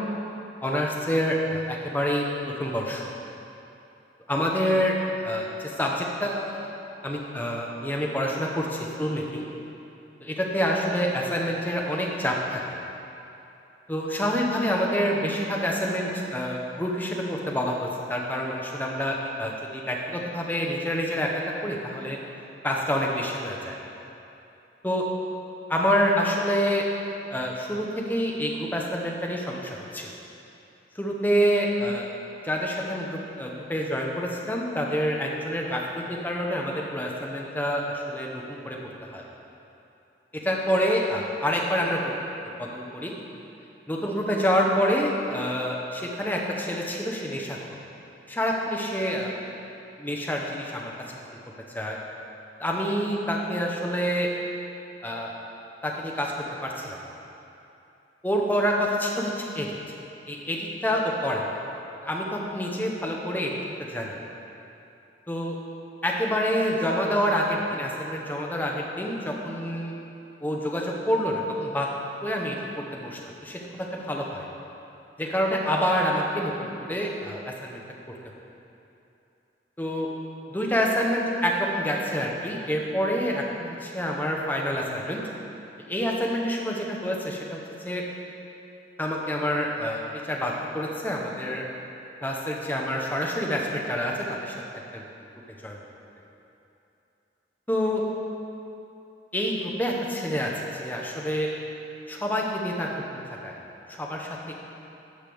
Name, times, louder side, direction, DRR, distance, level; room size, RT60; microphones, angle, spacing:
voice 1, 0.6-3.1 4.3-6.7 7.0-9.5 10.2-12.8 13.9-22.2 22.6-23.8 24.8-25.1 25.7-26.8 27.3-30.1 31.0-32.0 32.4-38.8 39.1-39.2 40.4-42.1 42.6-43.1 43.9-47.6 48.3-49.4 50.0-50.9 51.7-52.0 52.6-54.3 55.0-55.3 55.8-56.3 56.6-57.0 58.2-59.8 60.3-61.4 62.0-64.2 65.3-65.6 66.0-69.9 70.4-71.9 72.2-74.5 75.2-77.8 79.8-80.1 80.5-85.2 85.9-87.6 87.8-88.0 89.0-91.7 92.2-94.6 94.9-95.0 95.6-95.8 97.7-98.0 99.3-101.5 102.1-103.6 103.9-104.5, equal, 10° left, -2 dB, 0.8 m, -27 dB
11.5 x 6.2 x 3.4 m, 2.8 s
head